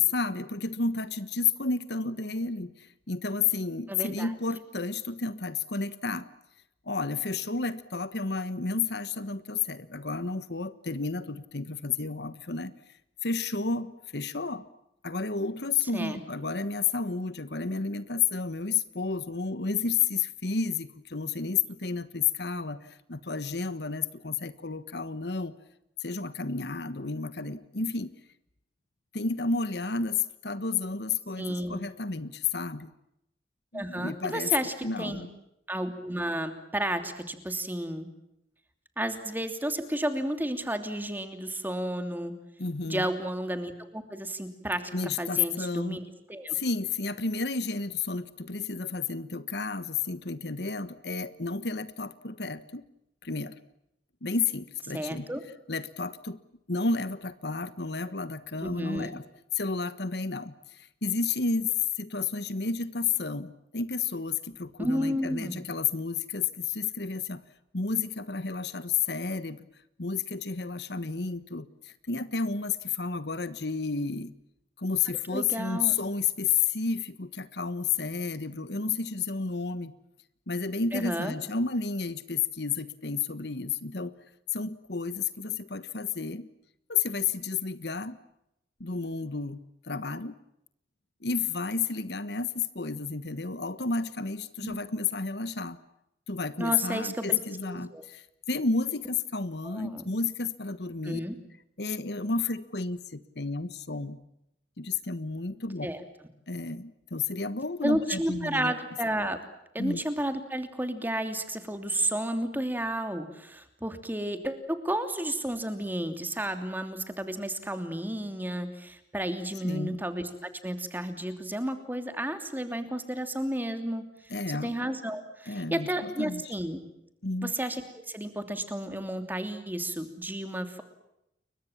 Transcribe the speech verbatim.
Sabe, porque tu não tá te desconectando dele. Então, assim, É seria verdade. importante tu tentar desconectar. Olha, fechou o laptop, é uma mensagem tá dando para o teu cérebro: "Agora não vou", termina tudo que tem para fazer, óbvio, né. Fechou, fechou. Agora é outro assunto, Certo. agora é minha saúde, agora é minha alimentação, meu esposo, o o exercício físico, que eu não sei nem se tu tem na tua escala, na tua agenda, né, se tu consegue colocar ou não, seja uma caminhada ou ir numa academia, enfim, tem que dar uma olhada se tu tá dosando as coisas Sim. corretamente, sabe. Me Aham. E você parece acha que que não. tem alguma prática, tipo assim, às vezes não sei, porque eu já ouvi muita gente falar de higiene do sono, de algum Uhum. alongamento, alguma coisa assim prática para fazer antes de dormir Meditação. nesse tempo? Sim, sim, a primeira higiene do sono que tu precisa fazer no teu caso, assim, tô entendendo, é não ter laptop por perto, primeiro. Bem simples pra ti. Certo. Laptop tu não leva pra quarto, não leva para o lado da cama, não leva. Uhum. Celular também não. Existem situações de meditação. Tem pessoas que procuram na internet Hum. aquelas músicas que se escrever assim, ó: "Música para relaxar o cérebro", "Música de relaxamento". Tem até umas que falam agora de como se Ai, que fosse um legal. som específico que acalma o cérebro. Eu não sei te dizer o nome, mas é bem interessante. É Aham. uma linha aí de pesquisa que tem sobre isso. Então, são coisas que você pode fazer. Você vai se desligar do mundo trabalho e vai se ligar nessas coisas, entendeu. Automaticamente tu já vai começar a relaxar. Tu vai Nossa, é começar isso a que eu pesquisar. preciso. Ver músicas calmantes, Hum. músicas para dormir, Hum. é é uma frequência que tem, é um som, que diz que é muito bom. Certo. É, então seria bom dar Eu não uma tinha olhadinha parado nisso. pra eu não Hum. tinha parado pra li coligar isso que você falou do som, é muito real, porque eu eu gosto de sons ambientes, sabe, uma música talvez mais calminha, pra ir diminuindo Sim. talvez os batimentos cardíacos, é uma coisa a se levar em consideração mesmo. É, Você tem razão. é E muito até e importante. assim, Hum. você acha que seria importante então eu montar isso de uma fo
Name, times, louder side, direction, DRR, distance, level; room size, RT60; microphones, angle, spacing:
voice 1, 0.0-6.3 6.8-12.7 13.2-14.7 15.0-25.5 26.0-28.1 29.1-32.9 33.7-34.5 34.8-35.3 42.6-43.1 44.9-46.0 46.5-52.8 53.2-53.5 54.2-55.3 55.7-56.4 56.7-59.2 59.5-67.4 67.7-69.6 70.0-74.3 74.8-79.9 80.5-84.1 84.5-86.5 86.9-88.2 88.8-90.4 91.2-95.8 96.3-101.2 101.8-104.2 104.8-105.9 106.5-108.7 109.8-110.0 119.6-120.0 124.3-124.7 125.5-126.5 127.2-127.5, left 5 dB, 65° left, 14 dB, 1.4 m, -31 dB
voice 2, 3.9-4.3 15.9-16.2 31.4-31.8 33.7-35.3 35.7-38.1 39.0-42.4 42.9-46.0 46.3-46.6 54.9-55.4 58.6-59.1 64.8-65.6 75.3-75.9 80.9-81.3 94.6-94.8 96.6-98.0 99.6-100.1 101.0-101.3 105.8-106.0 107.8-109.4 109.7-124.3 124.6-126.8 127.4-130.8, right 1 dB, 10° right, 8 dB, 3.0 m, -32 dB
30.0 x 23.5 x 7.4 m, 0.83 s
head